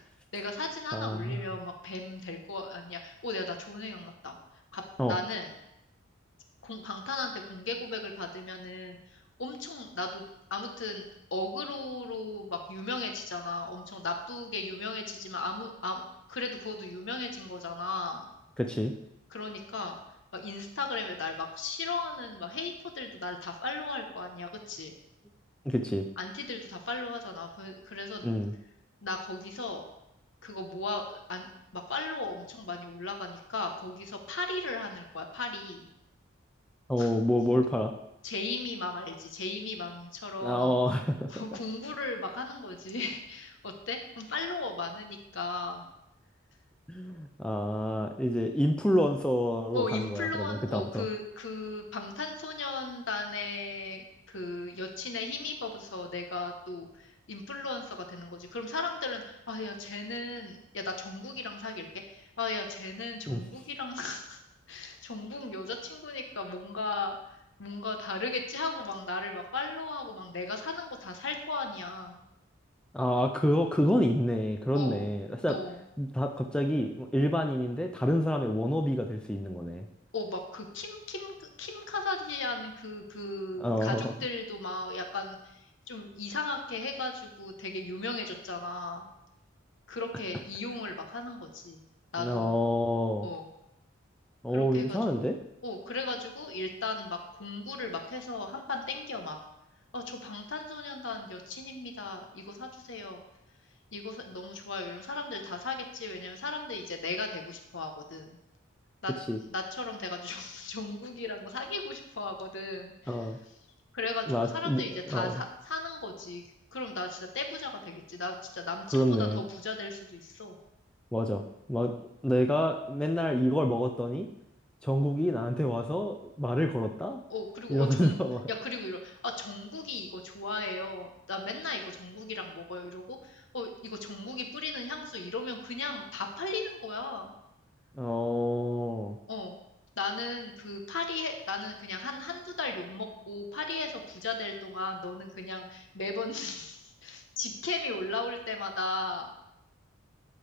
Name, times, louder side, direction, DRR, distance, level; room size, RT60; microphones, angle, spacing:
voice 1, 0.3-4.4 4.7-5.5 6.6-9.0 9.4-10.2 10.5-11.0 11.3-16.0 16.3-18.2 19.3-20.0 20.3-24.9 26.2-28.3 29.0-29.8 30.4-35.9 37.0-37.1 38.2-40.8 41.3-45.9 49.7-64.4 64.7-67.2 67.6-72.2 74.7-75.1 75.5-75.8 80.1-89.1 89.9-91.8 92.1-92.5 93.2-93.5 94.5-95.2 95.6-99.4 99.9-103.2 103.9-108.4 109.0-113.3 113.9-116.4 116.7-120.6 127.3-128.2 128.5-137.3 139.3-139.6 140.0-149.3, left 3 dB, 65° left, 4 dB, 1.1 m, -36 dB
voice 2, 0.9-1.5 5.0-5.1 18.6-19.0 25.7-26.1 28.2-28.5 36.9-37.9 40.4-41.4 46.9-51.1 63.3-63.4 72.9-75.6 76.0-79.8 83.6-84.1 92.2-93.3 94.4-95.4 109.3-109.4 113.1-113.4 114.3-115.4 118.9-119.4 121.1-121.4 121.7-121.9 122.2-124.3 124.8-127.2 127.7-128.4 137.9-139.2, equal, 5° left, 3 dB, 0.4 m, -28 dB
12.0 x 5.1 x 3.4 m, 0.84 s
head